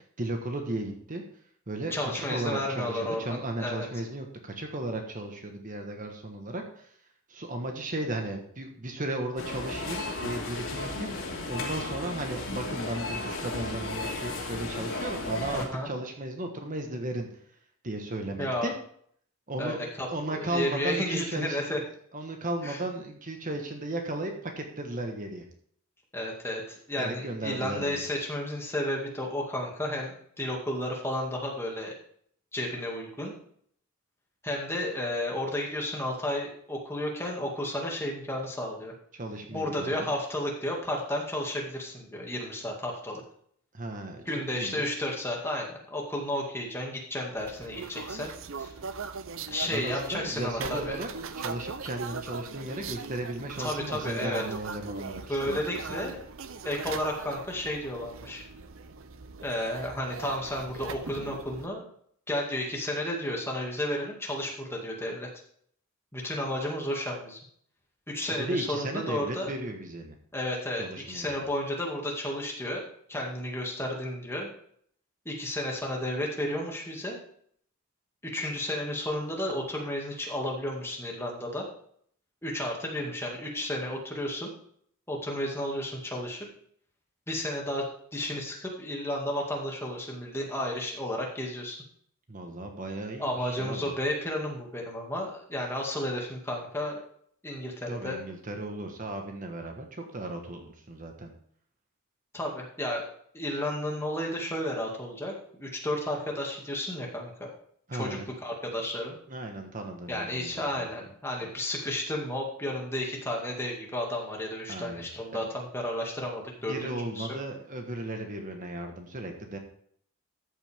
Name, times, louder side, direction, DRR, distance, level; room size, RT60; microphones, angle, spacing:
voice 1, 0.2-1.2 1.7-6.9 7.3-17.3 17.8-18.7 19.5-19.8 20.1-21.7 22.1-25.4 27.0-28.0 39.1-40.1 43.7-44.2 44.5-45.0 49.6-51.1 51.4-56.1 68.3-70.1 70.8-71.4 92.3-93.9 97.9-101.3 107.9-108.3 109.3-110.9 111.4-111.5 114.7-115.4 116.7-119.6, right 1 dB, 40° right, 4 dB, 1.3 m, -35 dB
voice 2, 1.9-3.2 3.6-3.9 15.5-15.9 18.4-18.7 19.6-21.8 22.6-22.8 26.1-31.9 32.5-33.3 34.4-38.9 39.5-43.2 44.3-48.3 48.6-48.7 49.5-51.0 53.6-54.4 55.3-56.2 56.6-58.4 59.4-61.9 62.3-65.3 66.1-67.4 68.1-69.5 70.3-72.8 73.1-74.5 75.3-77.2 78.2-81.7 82.4-84.5 85.1-86.5 87.3-87.9 88.1-91.8 93.2-97.0 97.4-98.2 102.3-103.1 103.3-105.3 105.6-107.5 107.9-109.2 110.1-117.3, left 1 dB, 10° left, -1 dB, 2.2 m, -32 dB
sound 1, 9.4-15.6, left 2 dB, 65° left, 3.2 m, -34 dB
sound 2, 47.4-61.7, right 5 dB, 65° right, 0.7 m, -40 dB
13.5 x 8.2 x 3.6 m, 0.62 s
head